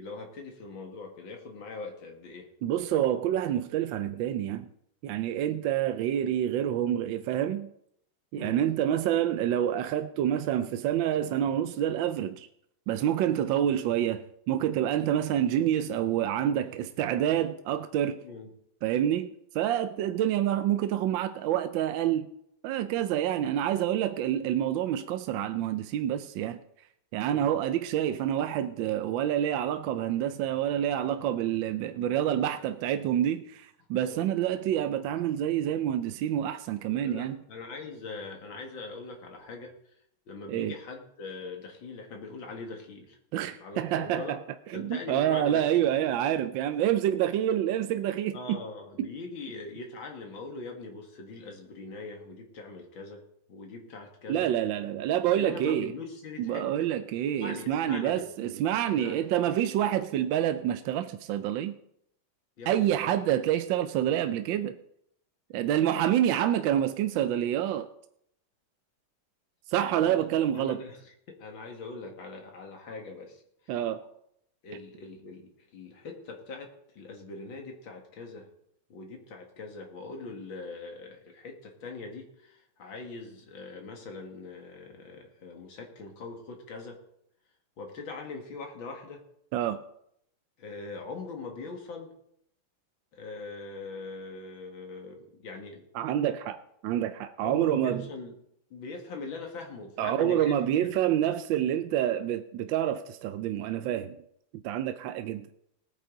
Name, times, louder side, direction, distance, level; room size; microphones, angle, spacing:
voice 1, 0.0-2.5 8.4-8.6 18.2-18.5 27.3-27.5 34.1-34.3 37.0-39.7 40.3-43.2 43.6-44.4 44.7-45.9 48.3-53.2 53.5-54.5 55.2-56.9 57.4-58.2 58.9-59.3 62.6-63.1 69.9-70.2 70.5-73.8 74.6-78.5 78.9-87.0 87.8-89.2 90.6-92.1 93.1-95.8 97.4-98.3 98.7-100.9, left 3 dB, 65° left, 2.5 m, -42 dB
voice 2, 2.6-4.7 5.0-7.7 8.3-12.5 12.9-18.2 18.8-19.3 19.5-22.3 22.6-26.6 27.1-37.4 40.5-40.7 43.3-44.4 44.7-48.6 49.0-49.1 54.3-55.9 56.4-61.7 62.7-64.8 65.5-67.9 69.7-70.8 73.7-74.0 89.5-89.8 95.9-96.6 96.8-98.0 100.0-104.2 104.6-105.5, right 11 dB, 75° right, 1.2 m, -27 dB
18.5 x 9.2 x 3.8 m
omnidirectional pair, 2.4 m